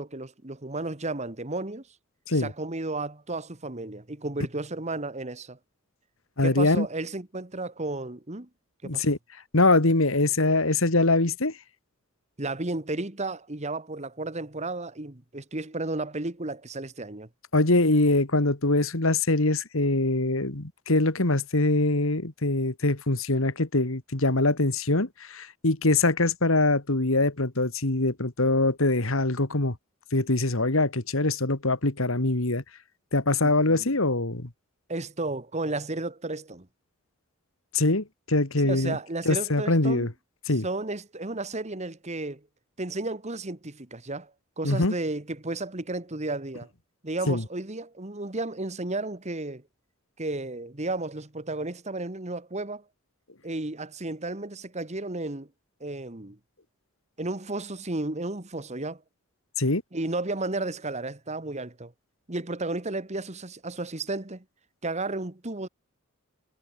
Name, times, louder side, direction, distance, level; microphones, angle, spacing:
voice 1, 0.0-1.8 2.3-5.6 6.4-8.5 8.8-9.1 12.4-17.3 33.6-33.9 34.9-36.7 38.6-40.1 40.6-42.4 42.8-44.3 44.6-46.7 47.0-49.6 50.2-52.8 53.4-55.5 55.8-56.4 57.2-59.0 59.9-61.9 62.3-64.4 64.8-65.7, right 2 dB, 30° right, 1.7 m, -33 dB
voice 2, 6.4-6.9 8.8-9.2 9.5-11.5 17.5-29.8 30.1-32.6 33.1-34.5 37.7-39.0 39.3-40.1 40.5-40.7 44.6-44.9 47.3-47.4 59.6-59.8, left 2 dB, 70° left, 2.2 m, -23 dB
head